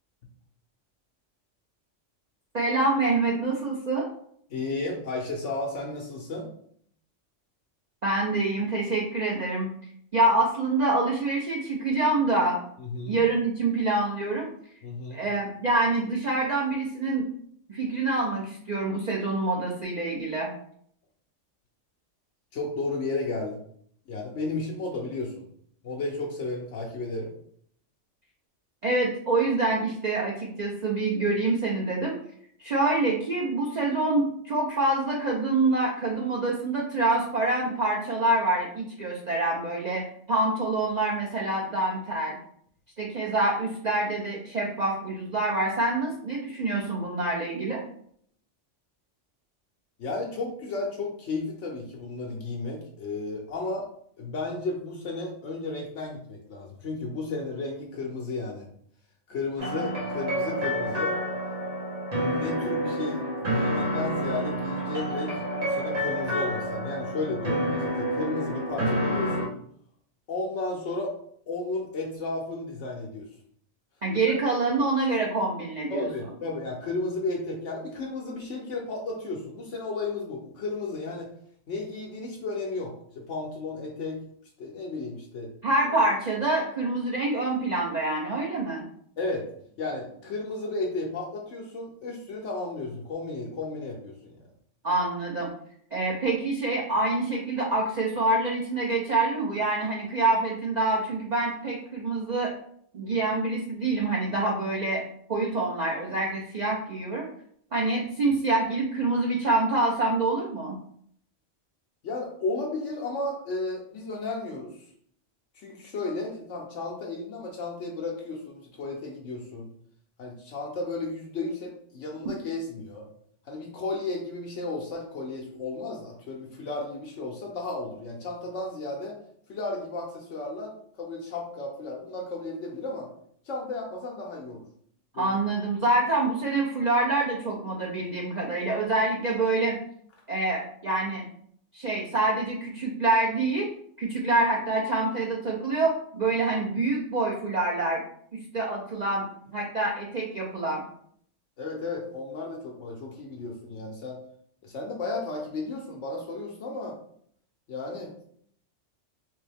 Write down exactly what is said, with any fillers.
Selam Mehmet, nasılsın? İyiyim. Ayşe sağ ol. Sen nasılsın? Ben de iyiyim, teşekkür ederim. Ya aslında alışverişe çıkacağım da Hı hı. yarın için planlıyorum. Hı hı. Ee, yani dışarıdan birisinin fikrini almak istiyorum bu sezonun modasıyla ilgili. Çok doğru bir yere geldin. Yani benim işim moda biliyorsun. Modayı çok severim, takip ederim. Evet, o yüzden işte açıkçası bir göreyim seni dedim. Şöyle ki bu sezon çok fazla kadınla kadın modasında transparan parçalar var, iç gösteren böyle pantolonlar mesela dantel. İşte keza üstlerde de şeffaf bluzlar var. Sen nasıl ne düşünüyorsun bunlarla ilgili? Yani çok güzel, çok keyifli tabii ki bunları giymek. Ee, ama bence bu sene önce renkten gitmek lazım. Çünkü bu senenin rengi kırmızı yani. Kırmızı, kırmızı, kırmızı. Ne tür bir şey giymekten ziyade giyeceğin renk bu sene kırmızı olması lazım. Yani şöyle bir basitçe kırmızı bir parça buluyorsun. Ondan sonra onun etrafını dizayn ediyorsun. Ha, geri kalanını ona göre kombinle Tabii diyorsun. tabii. Yani kırmızı bir etek, yani bir kırmızı bir şey bir kere patlatıyorsun. Bu sene olayımız bu. Bu kırmızı yani, ne giydiğin hiçbir önemi yok. İşte pantolon, etek, işte ne bileyim işte. Her parçada kırmızı renk ön planda yani öyle mi? Evet, yani kırmızı bir eteği patlatıyorsun, üstünü tamamlıyorsun. Kombine, kombine yapıyorsun yani. Anladım. Ee, peki şey aynı şekilde aksesuarlar için de geçerli mi bu? Yani hani kıyafetin daha çünkü ben pek kırmızı giyen birisi değilim. Hani daha böyle koyu tonlar özellikle siyah giyiyorum. Hani simsiyah giyip kırmızı bir çanta alsam da olur mu? Yani olabilir ama e, biz önermiyoruz. Çünkü şöyle, şimdi tamam çanta elinde ama çantayı bırakıyorsun, işte tuvalete gidiyorsun. Hani çanta böyle yüzde yüz hep yanında gezmiyor. Hani bir kolye gibi bir şey olsa, kolye olmaz da atıyorum bir fular gibi bir şey olsa daha olur. Yani çantadan ziyade fular gibi aksesuarlar kabul et, şapka, fular bunlar kabul edilebilir ama çanta yapmasan daha iyi olur. Benim Anladım. Zaten bu sene fularlar da çok moda bildiğim kadarıyla. Özellikle böyle e, yani şey sadece küçükler değil, küçükler hatta çantaya da takılıyor. Böyle hani büyük boy fularlar, üste atılan hatta etek yapılan. Evet evet, onlar da çok moda, çok iyi biliyorsun yani sen e sen de bayağı takip ediyorsun, bana soruyorsun ama yani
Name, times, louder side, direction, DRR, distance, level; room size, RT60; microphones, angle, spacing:
voice 1, 2.5-4.1 8.0-9.7 10.1-12.6 13.1-14.5 15.1-17.3 17.7-20.5 28.8-32.2 32.6-42.4 43.0-47.9 74.0-76.1 85.6-88.9 94.8-95.5 95.9-102.5 102.9-105.0 105.3-107.3 107.7-110.8 135.2-139.8 140.3-141.2 141.7-143.7 144.0-148.0 148.5-149.2 149.5-150.8, right 2 dB, 45° right, -3 dB, 0.6 m, -26 dB
voice 2, 4.5-6.5 12.8-13.2 14.8-15.2 22.5-23.6 24.1-25.4 25.8-27.3 50.0-53.9 54.2-58.7 59.3-61.1 62.1-69.5 70.3-71.1 71.5-73.2 75.9-81.3 81.7-84.2 84.6-85.5 89.2-89.5 89.8-94.3 112.0-114.8 115.5-119.7 120.2-123.1 123.4-129.2 129.5-133.1 133.5-134.6 135.1-135.3 151.6-154.2 154.6-157.0 157.7-158.2, left 3 dB, 75° left, -1 dB, 1.0 m, -33 dB
sound 1, 59.6-69.5, equal, 85° right, 1.7 m, -29 dB
3.3 x 3.1 x 3.4 m, 0.64 s
omnidirectional pair, 1.3 m